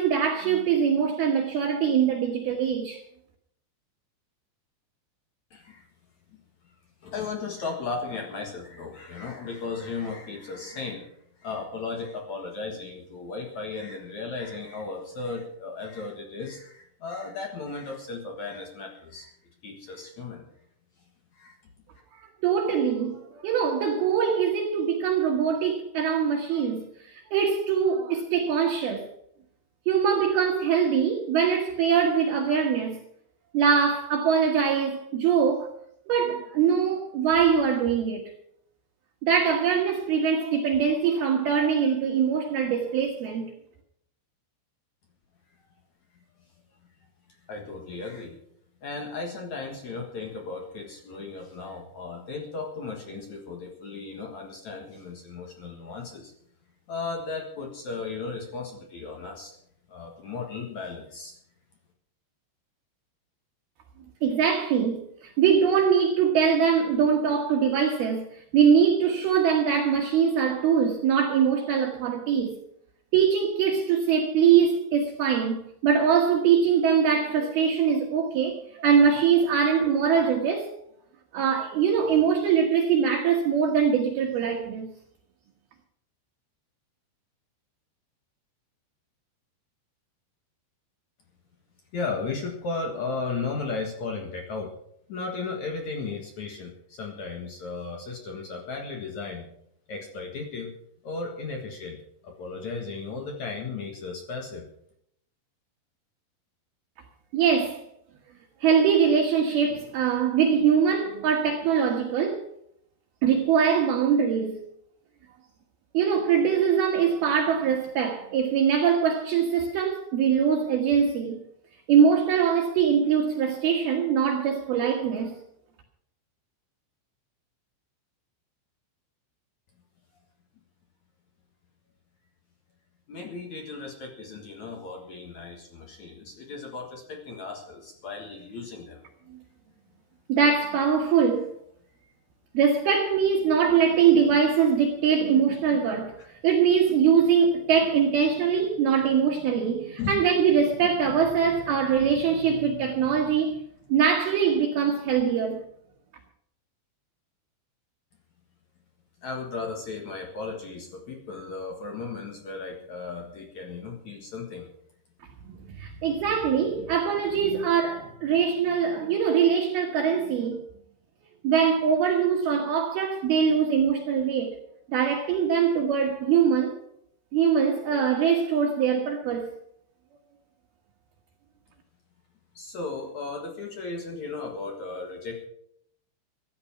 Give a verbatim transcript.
That shift is emotional maturity in the digital age. I want to stop laughing at myself though, you know, because humor keeps us sane. Uh, apologi- apologizing to Wi-Fi and then realizing how absurd, uh, absurd it is. Uh, that moment of self-awareness matters. It keeps us human. Totally. You know, the goal isn't to become robotic around machines, it's to stay conscious. Humor becomes healthy when it's paired with awareness. Laugh, apologize, joke, but know why you are doing it. That awareness prevents dependency from turning into emotional displacement. I totally agree. And I sometimes, you know, think about kids growing up now. Uh, they talk to machines before they fully, you know, understand humans' emotional nuances. Uh, that puts, uh, you know, responsibility on us uh, to model balance. Exactly. We don't need to tell them don't talk to devices. We need to show them that machines are tools, not emotional authorities. Teaching kids to say please is fine, but also teaching them that frustration is okay and machines aren't moral judges. Uh, you know, emotional literacy matters more than digital politeness. Yeah, we should call uh, normalize calling tech out. Not you know everything needs patience. Sometimes uh, systems are badly designed, exploitative, or inefficient. Apologizing all the time makes us passive. Yes, healthy relationships uh, with human or technological require boundaries. You know, criticism is part of respect. If we never question systems, we lose agency. Emotional honesty includes frustration, not just politeness. Maybe digital respect isn't you know about being nice to machines. It is about respecting ourselves while using them. That's powerful. Respect means not letting devices dictate emotional worth. It means using tech intentionally, not emotionally. And when we respect ourselves, our relationship with technology naturally becomes healthier. I would rather save my apologies for people uh, for moments where like uh, they can you know heal something. Exactly. Apologies are rational, you know, relational currency. When overused on objects, they lose emotional weight. Directing them toward human humans uh, restores their purpose. So uh, the future isn't you know about uh, rejecting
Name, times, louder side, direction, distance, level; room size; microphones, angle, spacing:
voice 1, 0.0-3.0 22.4-29.1 29.9-33.0 33.5-35.7 36.1-38.3 39.2-43.5 64.2-72.6 73.1-80.7 81.3-84.9 107.3-107.8 108.6-112.4 113.2-114.6 115.9-121.4 121.9-125.4 139.3-139.4 140.3-141.5 142.5-146.2 146.4-153.6 153.9-155.6 165.6-170.6 171.4-174.5 174.9-176.7 177.3-179.5, right 7 dB, 65° right, 3.0 m, -23 dB
voice 2, 5.5-5.9 6.6-6.7 7.0-19.3 19.6-20.4 21.3-21.6 47.4-48.4 48.8-56.3 56.9-59.6 59.9-61.4 91.9-94.7 95.1-99.5 99.9-100.7 101.0-102.0 102.2-104.6 133.1-139.0 146.2-146.3 150.0-150.2 159.2-164.7 182.5-185.5, left 4 dB, 55° left, 2.1 m, -35 dB
14.5 x 11.5 x 6.0 m
omnidirectional pair, 5.4 m